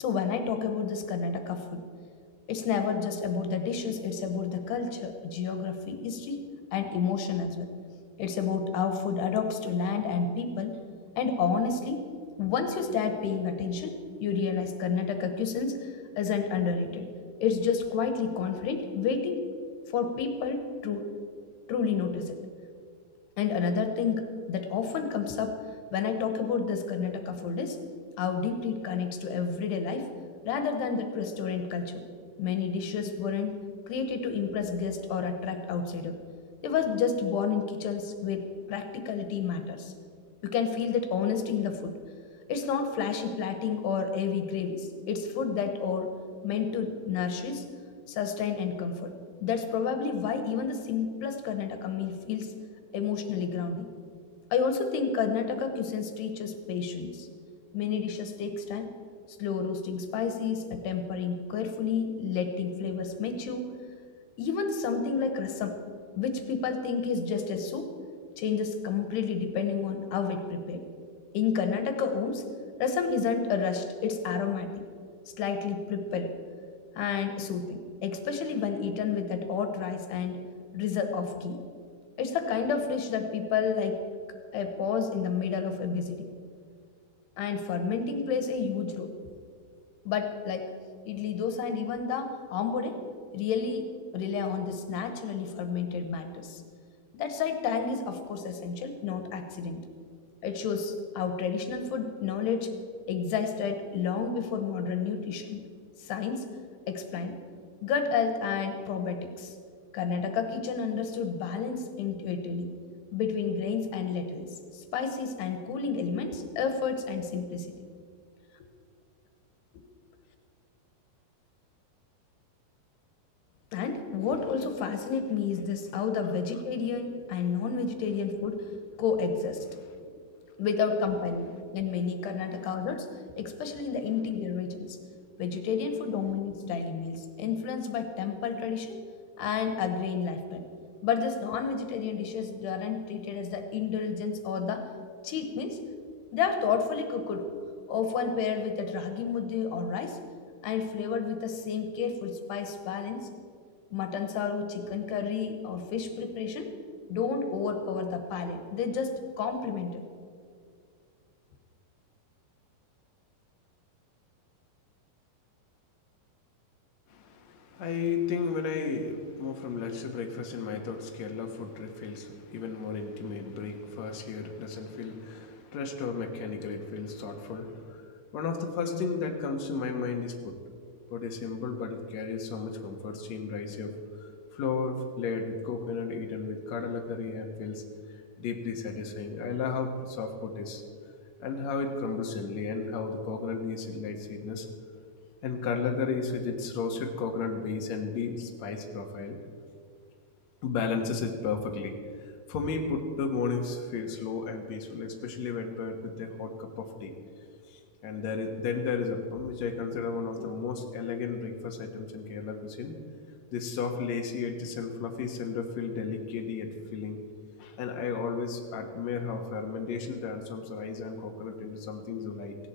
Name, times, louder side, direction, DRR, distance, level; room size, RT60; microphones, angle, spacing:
voice 1, 0.0-1.8 2.5-6.4 6.7-7.7 8.2-10.8 11.2-12.0 12.4-17.1 17.4-19.4 19.9-21.1 21.7-22.4 23.4-25.6 25.9-27.8 28.2-30.1 30.4-32.0 32.4-33.6 33.9-36.2 36.6-39.9 40.4-41.9 42.5-46.1 46.4-47.6 48.1-49.1 49.4-52.5 52.9-53.9 54.5-57.3 57.7-58.9 59.4-63.7 64.4-65.8 66.2-67.9 68.4-70.8 71.3-72.5 72.8-74.8 75.4-76.3 77.0-80.4 80.7-81.6 82.2-84.0 84.5-86.3 87.4-89.1 90.1-90.7 91.1-93.0 93.3-93.9 94.1-96.6 97.1-99.8 100.4-102.7 103.1-105.6 106.0-106.5 106.9-107.4 107.8-109.5 109.9-112.7 113.1-114.5 114.7-117.7 119.7-119.9 123.7-128.7 129.0-129.7 130.6-133.1 133.4-135.0 135.4-139.0 139.4-140.6 141.0-144.8 145.2-145.8 146.3-147.5 147.9-150.2 150.6-153.3 153.9-156.7 157.1-160.0, left 6 dB, 80° left, 7 dB, 3.3 m, -30 dB
voice 2, 167.1-180.5 181.1-183.9 184.2-187.8 188.1-190.8 191.4-194.7 195.4-199.4 200.6-201.9 202.5-207.1 207.7-213.0 213.5-217.2 217.6-222.6, left 5 dB, 60° left, 2 dB, 2.1 m, -34 dB
17.5 x 16.5 x 4.3 m, 2.1 s
omnidirectional pair, 4.6 m